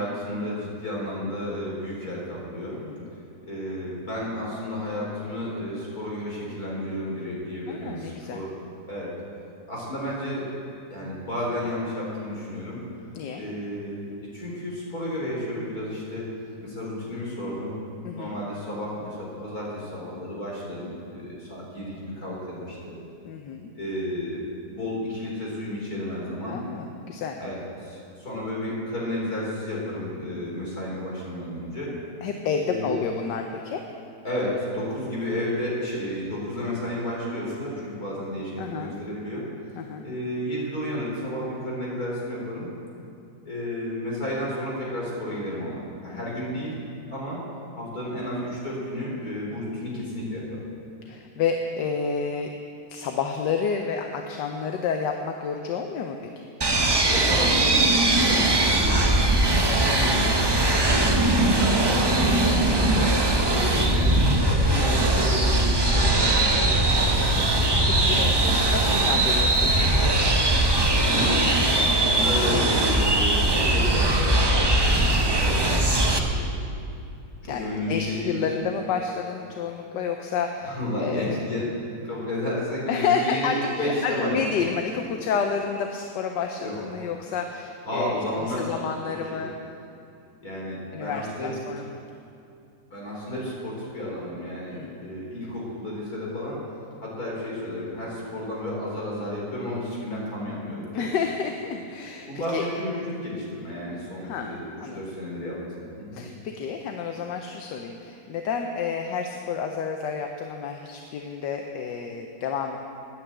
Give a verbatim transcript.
Hayatımda ciddi anlamda e, büyük yer kaplıyor. E, ben aslında hayatımı e, spora göre şekillendiriyorum diye- diyebilirim. Ha, Yani ne güzel. spor, evet. Aslında bence yani bazen yanlış yaptığımı düşünüyorum. Niye? E, çünkü spora göre yaşıyorum. Biraz işte mesela rutinimi sordum. Hı hı. Normalde sabah mesela pazartesi sabahları başlarım. E, saat yedi gibi kalkarım işte. Hı hı. E, bol iki litre suyumu içerim her zaman. Aa, güzel. Evet. Sonra böyle bir karın egzersizi yaparım e, mesaime başlamadan önce. Hep evde mi oluyor bunlar peki? Evet, dokuz gibi evde şey, dokuzda mesai başlıyorsa çünkü bazen Hı değişkenlik hı. gösterebiliyor. Hı hı. E, yedide uyanırım, sabah bir karın egzersizimi yaparım. E, mesaiden sonra tekrar spora giderim ama. Yani her gün değil ama haftanın en az üç dört günü e, bu rutini kesinlikle yaparım. Ve eee, sabahları ve akşamları da yapmak yorucu olmuyor mu peki? Peki bunu nasıl ifade ediyorsun? Yani gençlik yıllarında mı başladın çoğunlukla yoksa Allah eee gençliği kabul edersek artık, yirmi beş artık ne diyelim, hani ilkokul çağlarında spora başladın mı Yok. yoksa Aa, o eee, lise zamanlar zamanları mı, yani ben üniversiteden aslında sonra mı? ben aslında hep sportif bir adamım yani e, Hı. ilkokulda, lisede falan hatta hep şey söylerim, her spordan böyle azar azar yapıyorum ama hiçbirinden tam yapmıyorum. Bu Peki, bahsettiğim vücut geliştirme yani son ha, üç dört anladım. senedir yaptığım. Peki hemen o zaman şunu sorayım. Neden eee, her spor azar azar yaptın ama hiçbirinde eee, devam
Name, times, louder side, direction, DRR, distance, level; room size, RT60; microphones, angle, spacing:
voice 1, 0.0-2.8 3.4-8.5 8.9-9.1 9.7-10.6 10.9-12.8 13.4-14.1 14.3-16.3 16.6-17.7 18.2-23.0 23.7-26.6 27.4-31.9 32.6-33.0 34.2-39.5 40.0-42.7 43.4-46.8 47.1-47.4 47.8-50.6 57.1-59.7 59.9-60.4 60.7-67.3 68.3-68.6 70.9-76.7 77.4-78.5 80.6-81.7 82.0-84.6 86.6-86.8 87.9-89.4 90.4-91.5 92.9-96.7 97.0-101.1 102.3-106.2, left 1 dB, 55° left, -4 dB, 4.2 m, -32 dB
voice 2, 2.7-3.1 7.7-8.4 13.1-13.4 18.0-18.4 23.2-23.7 26.5-27.4 32.2-33.8 38.6-39.0 39.8-40.0 46.1-46.2 51.0-52.5 52.9-56.3 65.2-65.4 67.9-68.3 68.7-69.9 75.6-75.9 77.5-81.4 82.9-88.2 88.4-89.5 90.9-92.0 94.7-95.0 100.9-102.6 104.2-105.0 106.1-112.8, left 6 dB, 80° left, 4 dB, 1.4 m, -30 dB
sound 1, 56.6-76.2, right 1 dB, 25° right, 0.5 m, -21 dB
11.5 x 9.5 x 8.4 m, 2.6 s
omnidirectional pair, 1.9 m